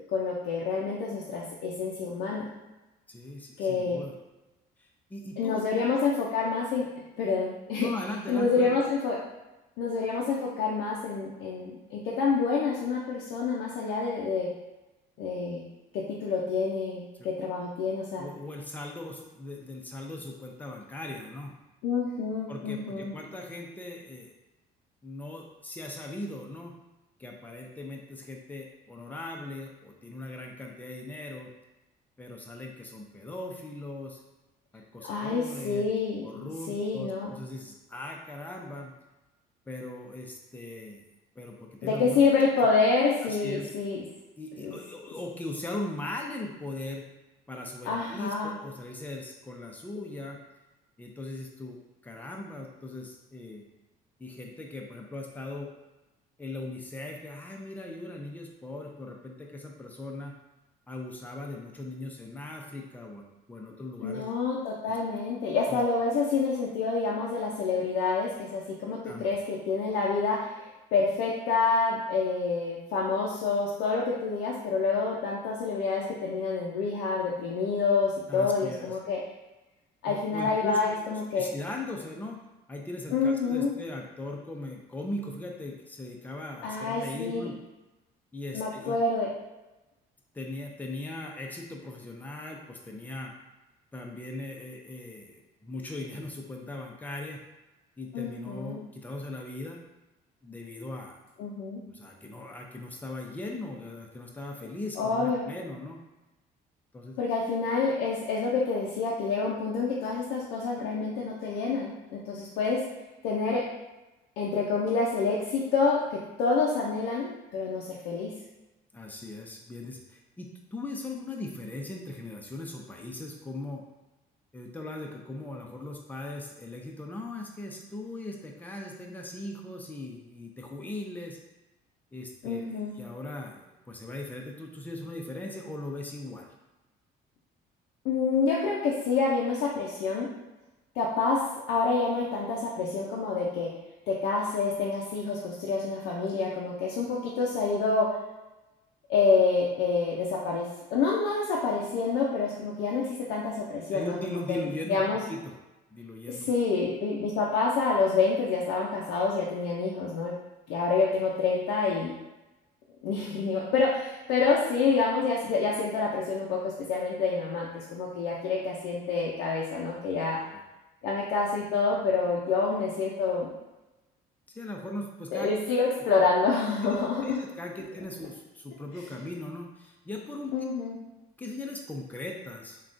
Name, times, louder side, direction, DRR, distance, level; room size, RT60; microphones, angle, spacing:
voice 1, 0.1-2.5 3.6-4.0 5.4-6.9 7.2-7.9 8.3-9.2 9.8-14.5 15.2-15.6 15.9-18.3 21.8-23.1 35.1-37.3 41.8-44.0 44.6-44.8 47.8-48.6 64.0-70.6 70.9-79.2 80.0-81.5 83.1-83.7 86.6-87.5 88.5-89.3 98.1-98.8 101.4-101.8 105.0-105.5 107.2-112.8 113.2-113.6 114.4-118.3 132.4-132.9 138.0-140.3 141.0-141.4 141.7-143.7 144.1-148.1 149.1-155.2 156.3-160.3 160.7-162.1 163.0-170.4 171.0-173.5 175.3-177.4 180.5-181.0, left 4 dB, 85° left, -4 dB, 0.5 m, -27 dB
voice 2, 3.1-4.1 4.8-5.6 7.8-8.7 17.2-17.3 18.2-21.5 22.5-24.3 25.0-26.7 27.2-31.5 32.2-34.2 34.7-35.9 36.2-38.9 39.7-41.0 41.4-42.2 43.2-43.7 44.4-47.0 47.5-50.4 51.0-53.6 54.2-55.7 56.4-60.3 60.9-64.2 64.9-65.0 65.7-65.8 69.1-69.4 78.3-78.9 80.1-82.4 82.7-87.5 88.3-89.0 90.3-93.3 93.9-97.4 98.0-99.8 100.4-101.2 101.9-106.0 106.9-107.2 118.9-123.8 124.5-131.4 132.1-136.5 153.9-155.0 155.3-155.5 155.9-156.5 170.5-170.6 174.5-175.5 176.8-176.9 177.2-180.5 181.4-182.9, left 2 dB, 10° left, 0 dB, 0.5 m, -39 dB
3.5 x 2.3 x 2.5 m, 1.0 s
cardioid pair, 110°, 17 cm